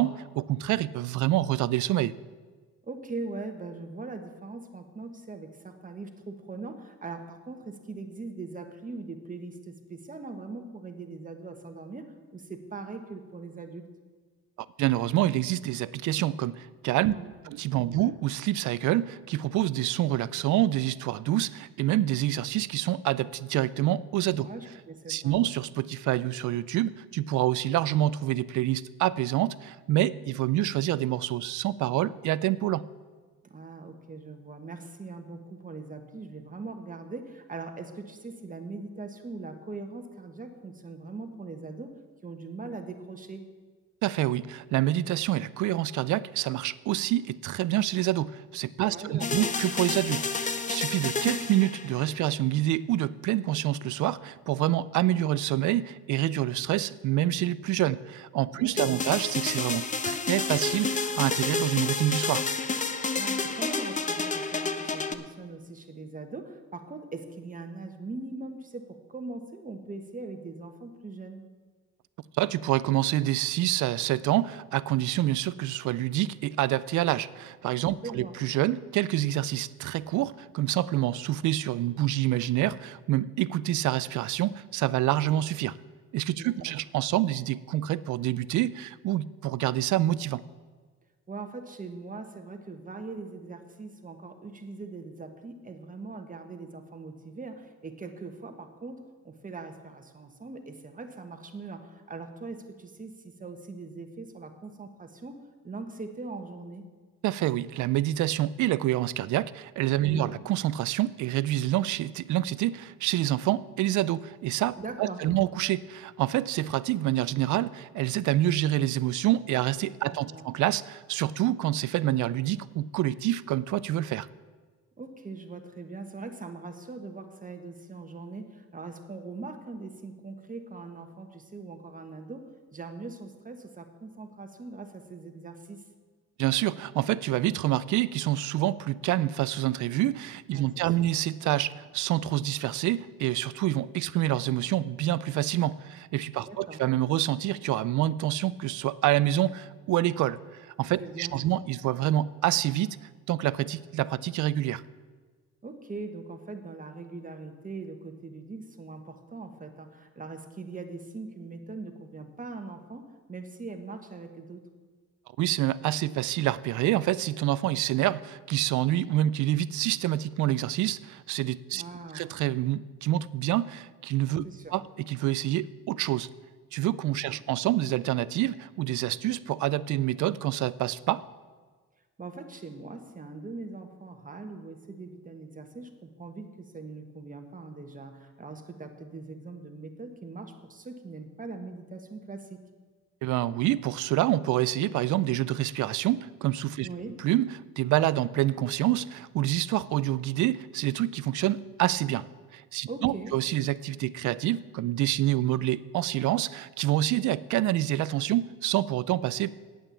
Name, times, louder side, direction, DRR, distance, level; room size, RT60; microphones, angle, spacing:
voice 1, 0.0-2.2 14.8-17.1 17.5-24.5 25.1-32.9 44.0-62.5 72.4-85.8 86.1-90.4 107.2-124.3 136.4-153.0 153.3-154.8 165.4-171.8 172.1-174.4 174.7-176.3 176.7-181.2 193.2-196.9 197.2-209.5, right 14 dB, 75° right, 19 dB, 0.5 m, -27 dB
voice 2, 2.8-13.9 17.1-18.2 24.4-25.4 33.5-41.9 42.2-43.4 48.9-49.5 58.5-59.0 63.1-71.4 78.0-78.3 86.4-86.8 91.3-106.8 110.0-110.3 114.8-115.2 120.1-120.5 125.0-135.8 140.5-141.1 146.4-146.8 151.0-151.5 155.6-164.7 171.7-172.3 174.4-174.7 177.2-177.4 182.2-192.6 196.8-197.2 202.9-203.3, right 3 dB, 25° right, 6 dB, 1.3 m, -41 dB
sound 1, 49.2-52.2 58.8-65.2, left 4 dB, 25° left, 0.7 m, -30 dB
8.9 x 8.7 x 7.3 m, 1.4 s
cardioid pair, 90°, 30 cm